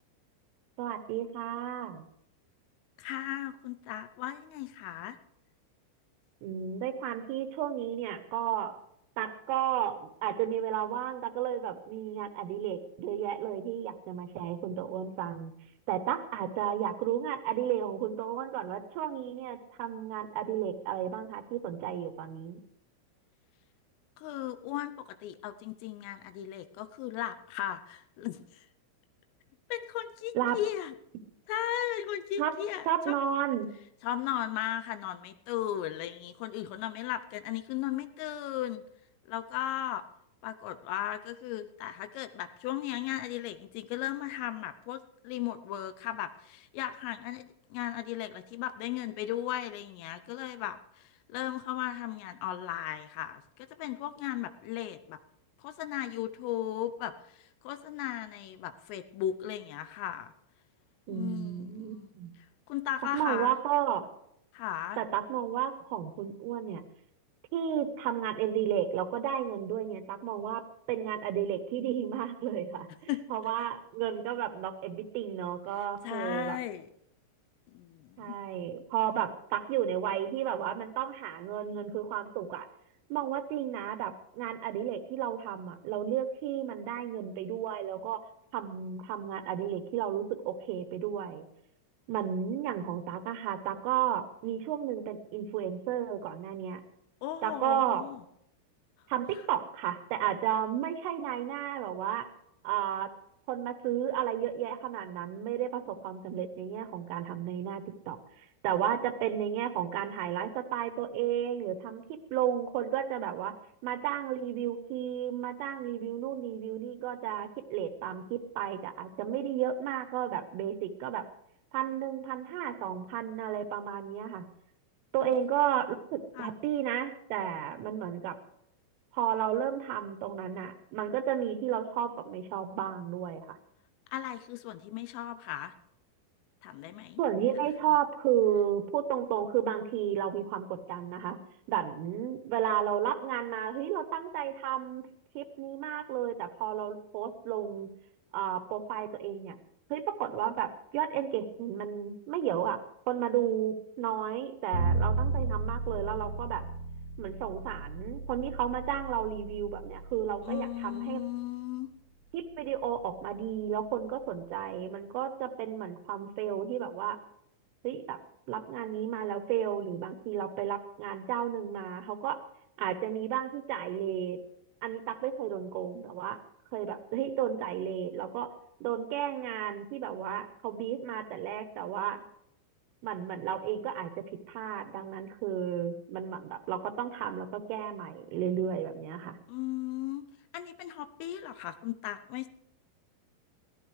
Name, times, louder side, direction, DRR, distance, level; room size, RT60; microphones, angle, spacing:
voice 1, 0.8-2.1 6.4-8.7 9.2-15.5 15.9-22.6 30.3-30.6 32.4-32.5 32.9-33.7 61.1-62.3 63.1-64.1 65.0-66.8 67.5-70.6 70.9-72.9 73.3-76.6 78.2-82.7 83.1-88.2 88.5-91.5 92.1-96.8 97.4-98.0 99.1-102.3 102.6-103.1 103.5-108.2 108.6-112.0 112.3-113.5 113.8-121.3 121.7-124.5 125.1-128.4 129.1-133.6 137.2-141.4 141.7-145.0 145.4-147.9 148.3-149.6 149.9-152.8 153.1-156.6 157.2-161.2 162.3-167.2 167.8-168.2 168.5-172.4 172.8-174.4 174.8-176.4 176.7-178.5 178.8-182.2 183.0-189.4, right 10 dB, 80° right, 10 dB, 3.4 m, -32 dB
voice 2, 3.0-5.2 24.2-28.7 29.7-30.9 31.5-33.2 34.0-38.8 39.3-40.0 40.4-55.2 55.6-60.3 61.1-62.1 62.7-63.5 64.5-65.0 73.1-73.2 76.0-76.9 77.7-78.3 97.2-98.2 126.4-126.5 134.1-135.7 136.6-137.2 160.4-161.9 189.5-190.2 190.5-192.5, left 12 dB, 80° left, 10 dB, 3.3 m, -36 dB
Bowed string instrument, 154.7-160.9, right 3 dB, 35° left, 3.8 m, -33 dB
22.5 x 16.0 x 3.2 m, 0.75 s
omnidirectional pair, 5.9 m